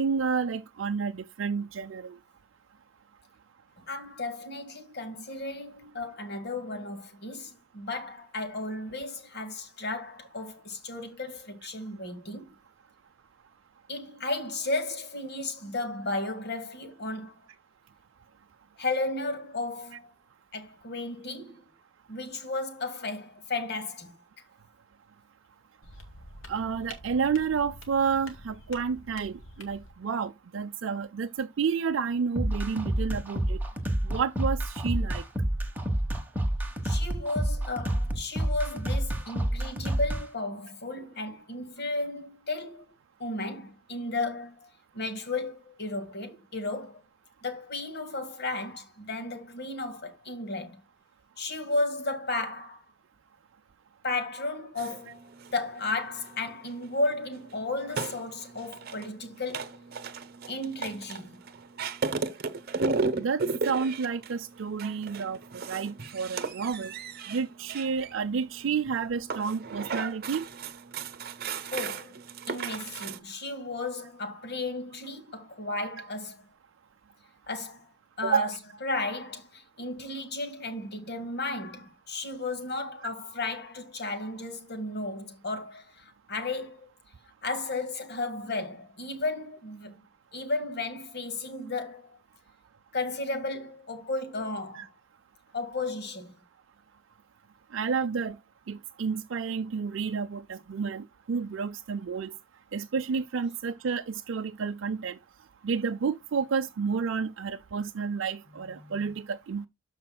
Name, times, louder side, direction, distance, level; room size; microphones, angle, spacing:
voice 1, 0.0-2.2 26.5-33.6 34.0-35.2 63.2-66.9 67.3-70.4 78.2-78.5 94.7-94.8 97.7-98.4 98.7-102.3 102.7-105.2 105.6-109.7, right 5 dB, 70° right, 0.4 m, -30 dB
voice 2, 3.9-12.5 13.9-17.3 18.8-20.1 20.5-21.6 22.1-24.2 36.8-42.8 43.2-47.0 47.4-50.8 51.4-52.8 54.0-59.8 60.5-61.4 71.7-72.2 72.5-76.5 77.5-77.9 78.2-86.9 87.4-90.0 90.3-92.2 92.9-94.9 95.5-96.4 108.8-109.0, left 2 dB, 55° left, 1.9 m, -34 dB
sound 1, 25.8-29.9, left 2 dB, 90° left, 2.3 m, -47 dB
sound 2, 32.4-40.2, right 1 dB, 10° right, 1.2 m, -28 dB
sound 3, 54.8-73.2, right 4 dB, 50° right, 0.9 m, -36 dB
13.5 x 5.2 x 2.3 m
head